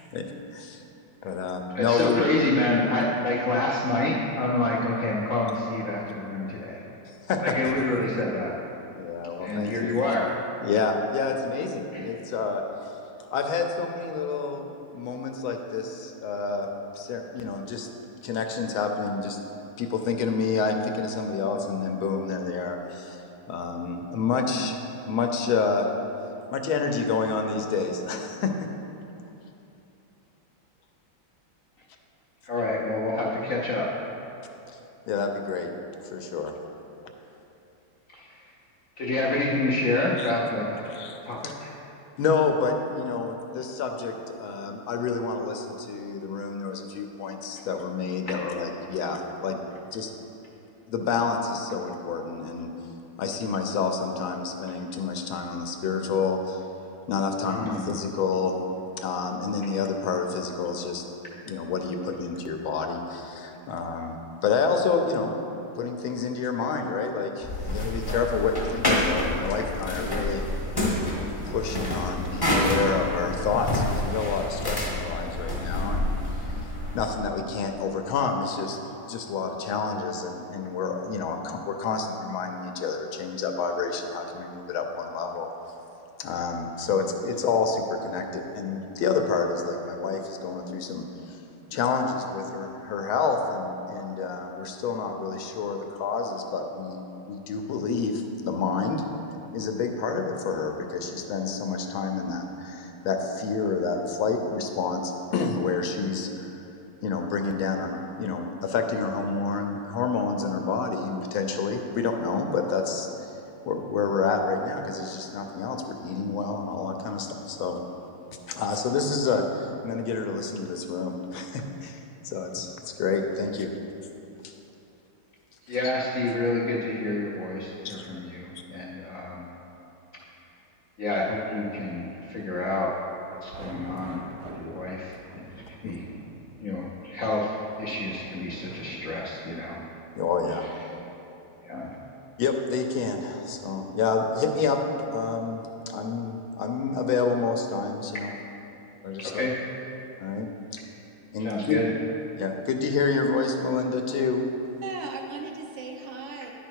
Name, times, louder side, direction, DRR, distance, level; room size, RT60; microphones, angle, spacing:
voice 1, 0.1-0.8 1.2-2.2 7.1-7.4 8.9-10.0 10.6-12.9 13.3-17.9 18.2-19.4 19.8-23.2 23.5-25.9 26.5-28.5 35.1-35.7 36.0-36.5 40.2-40.3 40.9-41.5 42.2-49.6 49.9-50.1 50.9-52.7 53.2-56.6 57.1-58.6 59.0-61.0 61.4-64.1 64.4-65.3 65.7-70.4 71.4-76.1 76.9-78.8 79.1-85.5 86.2-91.4 91.7-99.0 99.5-106.6 107.0-113.1 113.7-117.8 118.5-123.7 124.4-124.5 125.7-125.8 127.8-128.1 135.8-136.0 140.1-140.7 142.4-148.3 149.0-149.3 150.2-150.8 151.3-151.8 152.4-154.4, left 5 dB, 80° left, 4 dB, 1.5 m, -28 dB
voice 2, 1.7-6.8 7.4-8.5 9.4-10.3 11.9-12.1 32.5-34.0 38.1-38.5 39.0-41.0 41.2-41.7 48.3-48.4 57.5-57.9 125.7-129.5 131.0-132.9 133.4-134.2 134.5-136.1 136.6-139.8 141.6-142.0 149.2-149.5 151.4-151.9, left 2 dB, 65° left, -4 dB, 0.8 m, -28 dB
sound 1, 67.4-77.1, left 1 dB, 20° left, 0.7 m, -28 dB
sound 2, 133.1-139.4, right 2 dB, 55° right, 0.8 m, -44 dB
voice 3, 154.8-156.5, right 4 dB, 75° right, 2 dB, 1.4 m, -37 dB
10.0 x 5.0 x 4.5 m, 2.9 s
omnidirectional pair, 2.2 m